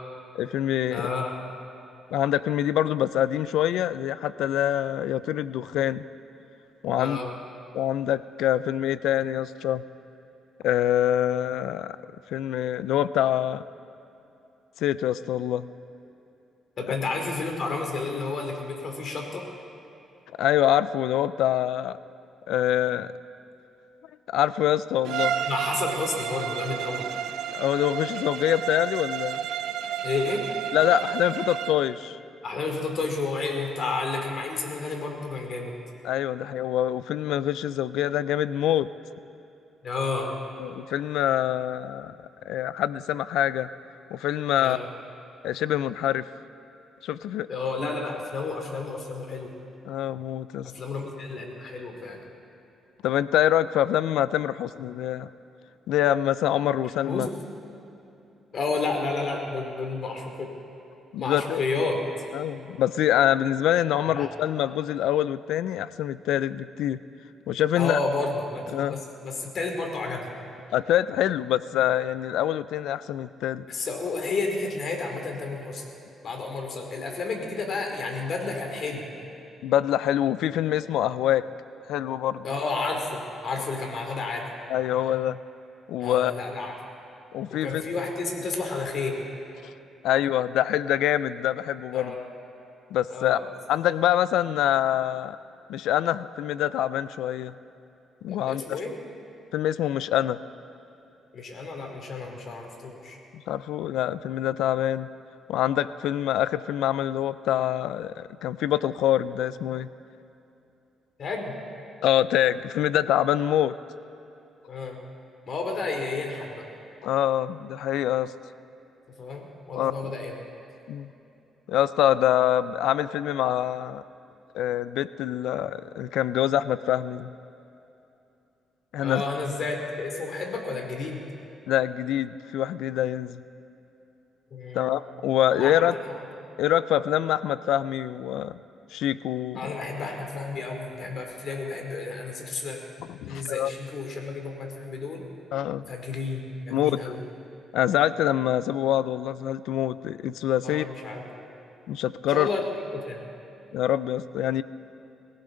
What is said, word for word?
فيلم اه. عندك فيلم دي برضو بس قديم شوية، اللي هي حتى لا يطير الدخان. وعند اه. وعندك فيلم ايه تاني يا اسطى؟ آه... فيلم اللي هو بتاع، نسيته يا اسطى والله. طب انت عارف الفيلم بتاع رامز جلال اللي هو اللي كان بيكره فيه الشطه؟ ايوه عارفه، اللي هو بتاع، آه... عارفه يا اسطى والله. مع حسن حسني برضه جامد قوي. هو ده مفيش زوجية بتاعي ولا؟ ايه ايه. لا لا، احلام فتى الطايش. احلام الفتى الطايش وبتاع اللي كان معاه سامي غانم برضه كان جامد. ايوه ده حقيقي، هو- وفيلم مفيش الزوجية ده جامد موت. اه. وفيلم آه، حد سمع حاجة. وفيلم آه، اه. شبه منحرف. شفت في... اه لا لا لا، افلامه افلامه افلامه حلو. اه موت يا اسطى. افلام رامز جلال القديمه حلوه فعلا. طب انت ايه رأيك في افلام تامر حسني، اللي هي اللي هي مثلا عمر وسلمى؟ يوسف. اه لا لا لا لا، دول دول معشوقين. دلوقتي معشوقيات. اه، بس انا بالنسبة لي ان عمر لا. وسلمى الجزء الاول والتاني احسن من التالت بكتير. وشايف ان اه برضه نفس- اه بس بس التالت برضه عجبني. التالت حلو، بس آه، يعني الاول والتاني احسن من التالت. بس هو- هي دي كانت نهايه عامه تامر حسني بعد قمر وسلمى. الافلام الجديده بقى يعني البدله كان حلو. بدلة حلو، وفي فيلم اسمه اهواك حلو برضه. اه عارفه عارفه اللي كان مع غادة عادل. ايوه هو ده. و... اه لا ده عارفه. وفي وكان في فيلم، واحد اسمه تصبح على خير. ايوه ده حلو، ده جامد، ده بحبه برضه. اه. بس آه، اه. عندك بقى مثلا آه، مش انا الفيلم ده تعبان شويه. اسمه وعندك ايه؟ فيلم اسمه مش انا. مش انا، لا مش انا مش عرفتوش. مش عارفه، لا الفيلم ده تعبان. وعندك فيلم اخر فيلم عمل اللي هو بتاع، كان فيه بطل خارق، ده اسمه ايه؟ تاج. اه تاج، الفيلم ده تعبان موت. اه. ما هو بدأ ينحت بقى. اه ده حقيقة يا اسطى. أنت فاهم؟ واضح اه ان هو بدأ ينحت. يا اسطى ده عامل فيلم مع آه، البت ال- اللي كان متجوزها احمد فهمي. انا اه انا ازاي اسمه بحبك ولا الجديد؟ لا الجديد، في واحد جديد هينزل. تمام. مم. هو وايه رايك، عامة. ايه رايك في افلام احمد فهمي وشيكو؟ انا بحب احمد فهمي قوي، بحب افلامه، بحب انا نسيت السودان. اللي زي شيكو وهشام ماجد واحمد فهمي دول اه فاجرين جامدين موت. قوي. انا زعلت لما سابوا بعض، والله زعلت موت، الثلاثيه اه مش عارف. مش ان شاء هتكرر. الله يرتبطوا تاني. يا رب يا اسطى يعني.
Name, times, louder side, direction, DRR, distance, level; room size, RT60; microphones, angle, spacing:
voice 1, 0.3-1.1 2.1-6.0 6.8-7.2 7.7-9.8 10.6-12.0 12.3-13.6 14.8-15.7 16.9-17.0 20.4-22.0 22.5-23.1 24.3-25.4 27.5-29.4 30.7-32.2 36.0-38.9 40.6-42.2 42.5-43.7 44.1-44.8 45.4-46.3 47.0-47.5 49.9-50.7 53.0-55.3 55.9-57.3 61.1-61.6 62.3-67.0 67.5-68.0 68.7-69.0 70.7-73.6 79.6-81.5 81.9-82.4 84.7-85.4 85.9-86.3 87.3-87.8 90.0-92.2 92.9-93.4 93.7-95.4 95.7-97.5 98.2-98.8 99.5-100.4 103.3-105.1 105.5-109.9 112.0-113.7 117.0-118.3 119.7-120.1 120.9-121.1 121.7-124.0 124.5-127.3 128.9-129.2 131.7-133.4 134.7-135.9 136.6-138.6 138.9-139.6 143.1-143.7 145.5-145.9 146.7-147.0 147.7-150.9 151.9-152.5 153.7-154.6, left 12 dB, 85° left, 16 dB, 0.4 m, -25 dB
voice 2, 0.9-1.3 7.0-7.3 16.8-19.4 25.5-27.0 30.0-30.4 32.4-35.8 39.8-40.3 44.6-44.8 47.5-49.5 50.6-52.2 57.1-57.3 58.5-60.5 61.2-62.0 64.0-64.3 67.8-68.6 68.9-70.2 73.7-75.8 76.2-79.1 82.4-84.4 86.0-86.7 87.5-89.2 91.9-92.3 93.1-93.4 98.3-98.9 101.3-103.2 111.2-111.5 114.7-115.0 115.5-116.6 119.2-120.3 129.0-131.2 134.5-134.9 135.5-136.2 139.5-142.8 143.3-145.3 145.9-147.2 150.6-151.6 152.3-152.6 153.0-153.2, left 3 dB, 55° left, 2 dB, 2.8 m, -31 dB
Bowed string instrument, 25.0-31.9, right 9 dB, 85° right, 0.6 m, -31 dB
22.0 x 16.5 x 3.9 m, 2.8 s
cardioid pair, 90°, 0 cm